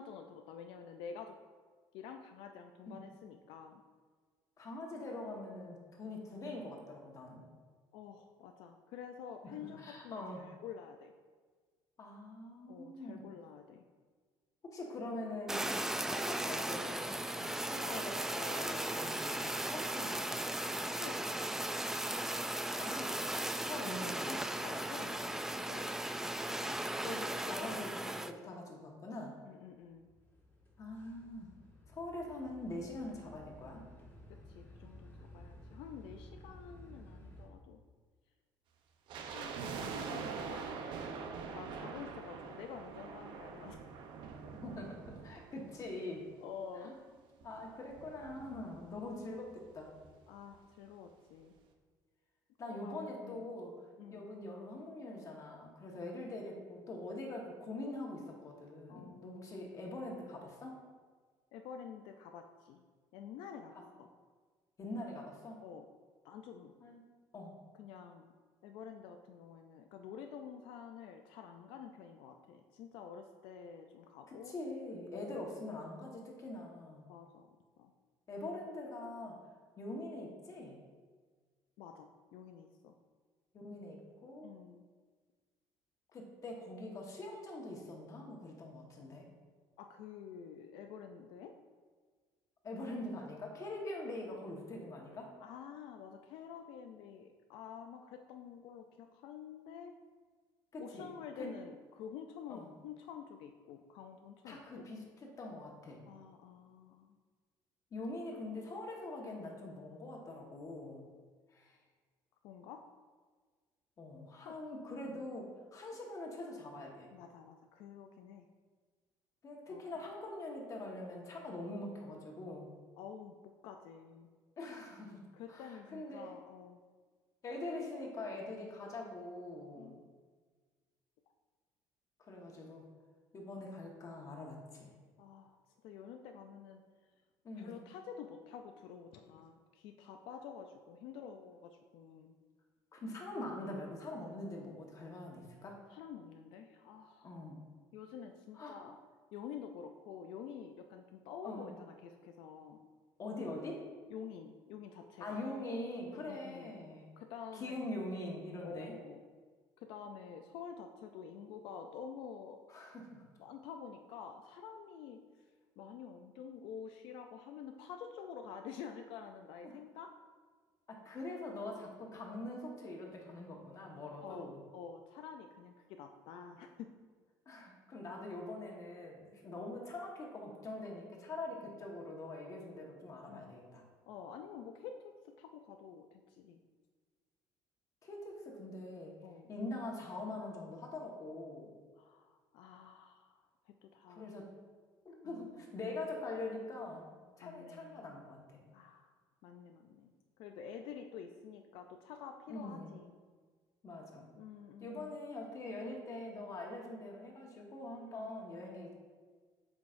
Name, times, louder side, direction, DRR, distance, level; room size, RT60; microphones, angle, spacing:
voice 1, 0.0-1.4 1.9-3.8 7.9-11.1 12.7-13.8 17.4-17.6 20.8-21.3 24.6-26.0 26.4-27.0 29.5-30.1 34.5-37.8 39.3-40.9 41.5-43.8 46.4-46.9 48.5-49.0 50.3-51.5 52.8-53.0 53.2-53.5 54.0-54.3 58.9-59.6 61.5-62.8 63.1-64.1 65.6-65.9 66.2-66.7 67.7-68.3 68.6-74.5 75.1-75.4 77.1-77.5 77.8-77.9 81.8-82.9 84.4-84.9 89.8-91.5 95.4-99.9 100.8-104.9 106.1-107.2 112.4-112.8 114.4-114.6 115.0-115.2 117.1-118.5 119.7-119.8 123.0-124.3 125.3-126.8 129.8-130.0 135.2-136.8 137.5-142.4 145.9-147.4 147.9-149.0 149.3-152.8 154.1-155.4 156.1-156.8 157.2-157.8 158.6-159.2 159.8-162.6 163.4-165.5 165.8-170.1 174.2-176.9 179.5-179.8 183.3-183.5 184.1-186.6 189.2-189.5 192.0-194.3 195.2-195.5 197.4-198.1 198.7-199.1 199.4-200.1 200.4-203.1 204.3-205.2 208.1-208.3, left 7 dB, 80° left, 5 dB, 0.4 m, -49 dB
voice 2, 4.6-7.4 9.6-10.5 12.0-13.2 14.7-15.7 16.0-17.2 17.5-20.4 22.8-23.2 23.6-24.5 27.0-29.4 30.8-31.5 31.9-33.8 44.5-46.3 46.8-47.0 47.4-50.0 52.6-53.7 54.1-60.7 63.7-63.8 64.8-65.6 66.8-67.0 67.3-67.6 74.3-77.1 78.3-79.4 79.8-80.8 83.5-84.0 84.2-84.5 86.1-89.3 92.6-95.3 100.7-101.1 101.4-101.5 102.5-102.7 104.4-106.0 107.9-111.0 111.5-111.8 114.0-117.1 119.4-122.7 124.6-125.2 125.5-126.3 127.4-130.0 132.2-132.9 133.3-134.9 137.4-137.9 142.9-145.8 147.2-147.6 148.5-148.8 151.4-151.7 153.2-153.8 155.2-157.1 157.5-158.9 162.7-163.2 169.6-169.7 170.9-174.6 177.5-183.8 188.0-189.1 189.5-191.7 194.1-194.5 195.0-198.6 202.5-203.0 203.8-204.3 204.8-208.9, left 2 dB, 40° left, 0 dB, 1.4 m, -44 dB
Fire, 15.5-28.3, right 1 dB, 5° right, 0.3 m, -37 dB
sound 1, 29.9-37.5, left 1 dB, 20° left, 1.7 m, -55 dB
sound 2, 39.1-46.4 46.6-46.7 47.4-49.2 49.5-49.6 49.8-50.1 50.5-50.6, right 5 dB, 70° right, 0.7 m, -44 dB
8.0 x 5.2 x 2.6 m, 1.5 s
cardioid pair, 110°, 9 cm